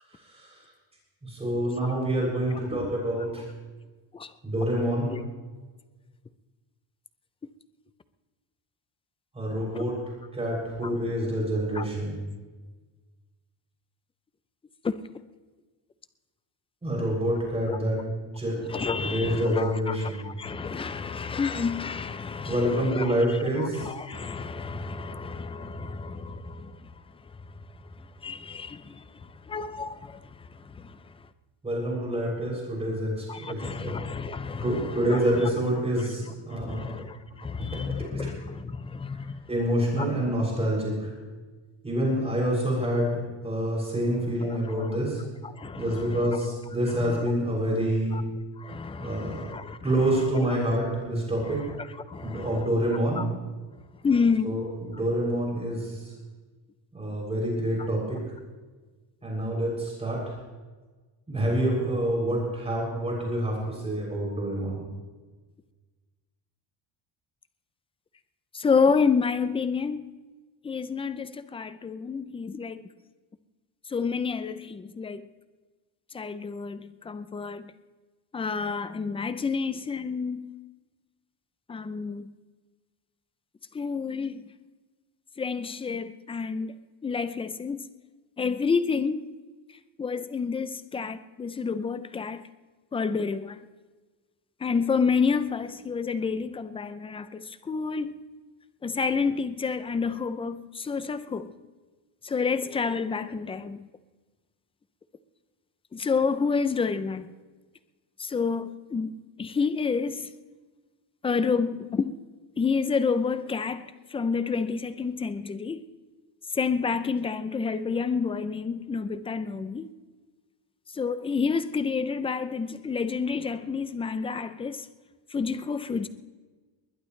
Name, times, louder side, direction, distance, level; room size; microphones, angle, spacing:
voice 1, 1.2-3.4 4.4-5.1 9.3-10.0 10.3-12.2 16.8-18.6 19.0-20.2 22.5-23.9 31.6-33.9 34.6-36.7 38.1-38.3 39.5-41.1 41.8-43.1 43.4-45.2 45.7-48.2 49.0-49.5 49.8-51.7 52.2-53.2 54.4-56.0 56.9-58.2 59.2-60.2 61.3-64.8, right 1 dB, 15° right, 6.9 m, -27 dB
voice 2, 18.7-23.2 23.6-26.9 28.0-31.0 33.3-35.2 36.5-39.5 40.0-40.1 44.4-45.0 45.6-46.3 46.9-47.3 48.1-48.2 48.6-49.8 50.3-50.4 51.4-51.8 52.1-52.7 53.2-53.3 54.0-54.6 57.8-57.9 68.5-70.0 70.6-72.9 73.9-75.2 76.1-77.7 78.3-80.5 81.7-82.3 83.7-84.4 85.4-86.7 87.0-87.9 88.4-89.2 90.0-92.5 92.9-93.6 94.6-98.2 98.8-101.5 102.2-103.9 105.9-107.3 108.2-109.1 109.4-110.3 111.2-112.2 112.6-115.8 116.5-119.9 120.9-124.9 125.3-126.1, left 5 dB, 15° left, 0.4 m, -29 dB
20.5 x 20.5 x 3.2 m
cardioid pair, 175°, 46 cm